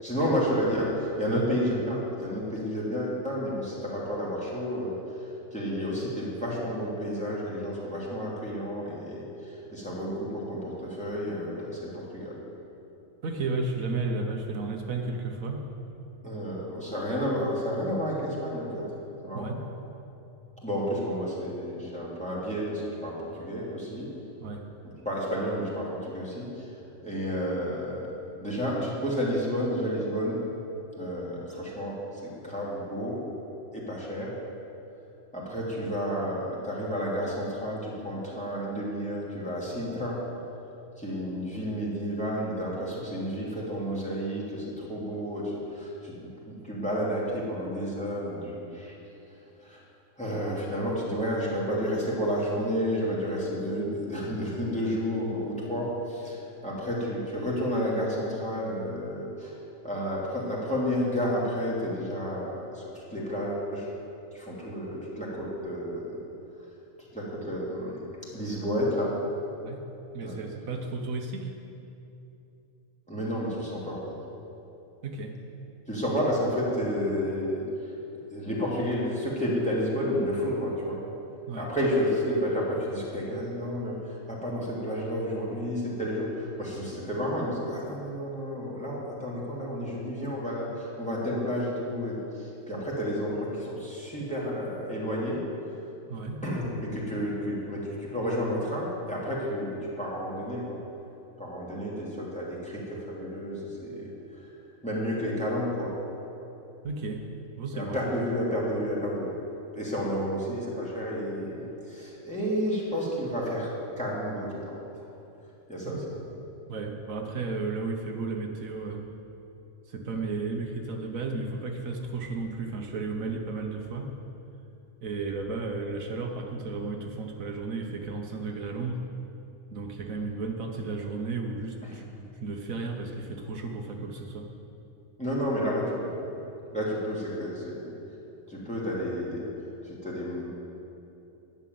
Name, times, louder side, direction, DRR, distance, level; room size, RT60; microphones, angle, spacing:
voice 1, 0.0-12.4 16.2-18.9 19.2-19.5 20.6-24.1 24.8-26.7 27.0-28.1 28.4-30.4 30.9-32.0 32.2-33.2 33.7-34.3 35.3-40.2 41.0-46.1 46.4-49.0 49.6-49.8 50.2-59.5 59.8-63.9 64.3-66.2 67.0-68.0 68.3-69.2 70.2-70.4 73.1-74.2 75.9-77.9 78.3-81.0 81.6-95.4 96.4-100.6 101.4-104.1 104.8-105.9 107.7-109.3 109.7-115.1 115.7-116.0 131.8-131.9 135.2-136.1 136.7-137.9 138.5-139.4 139.8-140.5, equal, 5° left, -6 dB, 2.8 m, -31 dB
voice 2, 13.2-15.6 19.3-19.6 24.4-24.6 69.6-69.8 70.1-71.5 75.0-75.3 81.5-81.7 96.1-96.4 106.8-107.2 107.6-108.0 115.8-116.3 116.7-119.0 119.9-124.1 125.0-129.0 129.7-134.5, right 3 dB, 80° right, 3 dB, 1.5 m, -33 dB
11.0 x 7.3 x 9.3 m, 2.8 s
omnidirectional pair, 1.4 m